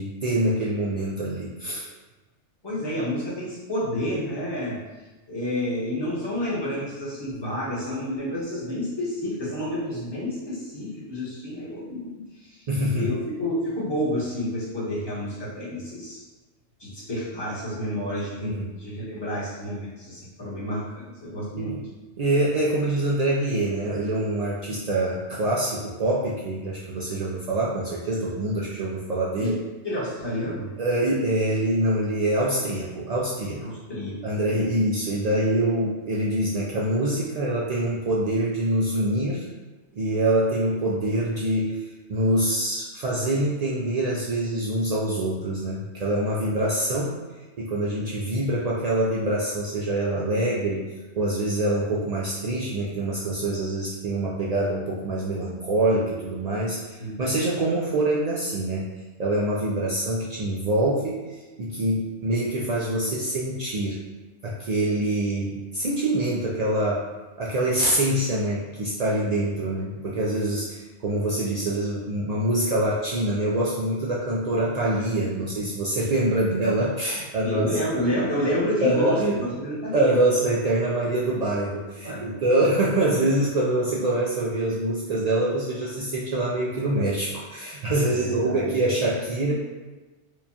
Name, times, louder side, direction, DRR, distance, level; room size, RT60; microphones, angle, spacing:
voice 1, 0.0-1.9 12.7-13.1 18.4-18.7 21.6-21.8 22.2-29.6 30.8-33.6 34.2-39.5 39.9-47.2 47.6-50.9 51.2-58.9 59.2-64.0 64.4-67.1 67.4-77.7 78.1-78.2 78.5-78.6 78.8-79.4 79.9-89.5, right 1 dB, 70° right, -5 dB, 0.3 m, -25 dB
voice 2, 2.6-4.8 5.3-12.6 12.9-16.2 16.8-21.8 29.4-29.5 29.8-30.7 33.6-34.2 34.5-34.6 57.0-57.1 77.4-80.2 82.0-82.4 88.0-88.7, equal, 25° left, -7 dB, 1.0 m, -29 dB
4.7 x 2.2 x 2.8 m, 1.2 s
omnidirectional pair, 1.2 m